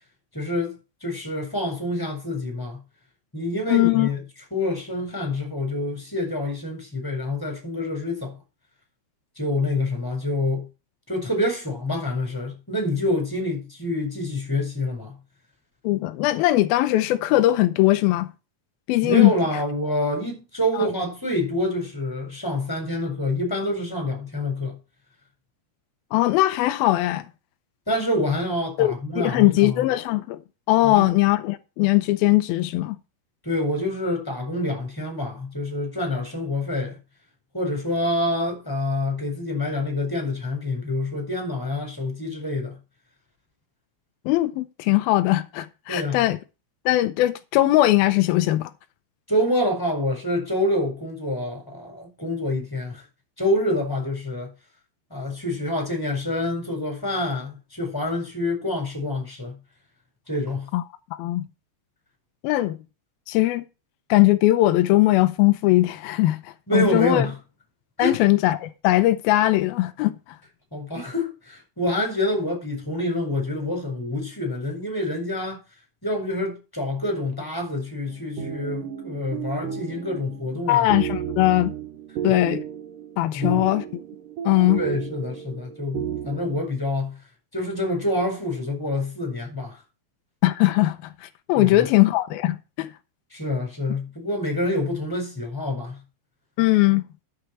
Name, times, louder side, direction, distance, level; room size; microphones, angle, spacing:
voice 1, 0.3-0.8 1.0-2.8 3.3-4.2 4.5-8.4 9.4-10.6 11.1-15.1 19.0-24.8 27.9-29.8 30.8-31.1 33.4-37.0 37.5-42.8 45.9-46.2 49.3-53.0 53.4-54.5 55.1-59.5 60.3-60.7 66.7-67.3 68.0-68.2 70.7-75.6 76.0-80.9 83.3-83.6 84.7-87.1 87.5-89.8 91.5-91.8 93.3-96.0, left 1 dB, 5° left, 4.1 m, -27 dB
voice 2, 3.7-4.1 15.8-18.3 18.9-19.3 26.1-27.3 28.8-30.4 30.7-33.0 44.3-46.4 46.9-48.7 60.7-60.8 61.1-61.5 62.4-62.8 63.3-63.6 64.1-67.3 68.0-70.1 80.7-81.7 82.2-82.6 83.2-84.0 84.5-84.8 90.4-91.0 91.2-92.9 96.6-97.0, left 17 dB, 85° left, 2.2 m, -20 dB
sound 1, 78.1-86.6, right 9 dB, 65° right, 2.3 m, -33 dB
11.0 x 8.1 x 4.5 m
omnidirectional pair, 5.2 m